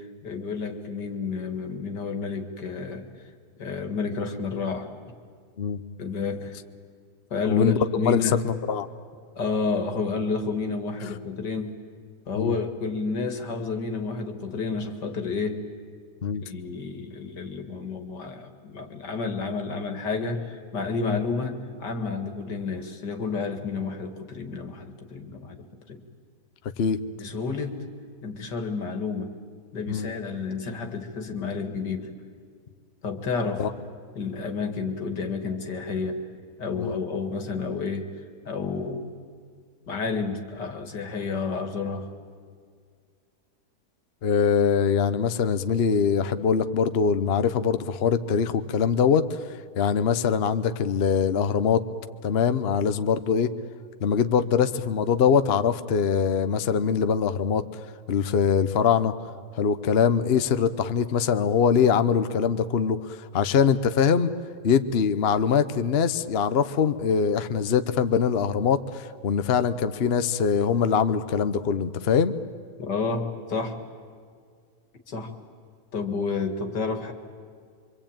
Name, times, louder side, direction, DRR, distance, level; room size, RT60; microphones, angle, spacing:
voice 1, 0.0-3.1 3.6-5.0 6.0-6.6 7.3-8.4 9.4-11.7 12.3-15.6 16.4-25.6 25.9-26.0 27.2-27.8 28.2-29.3 29.7-32.2 33.0-33.7 34.2-36.2 36.6-38.1 38.4-39.1 39.9-42.1 72.8-73.8 75.1-75.3 75.9-77.1, left 4 dB, 85° left, 6 dB, 2.7 m, -30 dB
voice 2, 7.4-7.8 8.0-8.2 8.4-8.9 12.4-12.5 16.2-16.4 21.1-21.2 26.8-27.0 29.9-30.1 33.6-33.7 36.8-36.9 44.2-49.3 49.8-51.8 52.2-53.5 54.0-57.6 58.1-59.1 59.6-64.3 64.6-72.4, left 6 dB, 45° left, 11 dB, 0.9 m, -23 dB
25.5 x 25.0 x 8.9 m, 2.1 s
omnidirectional pair, 1.8 m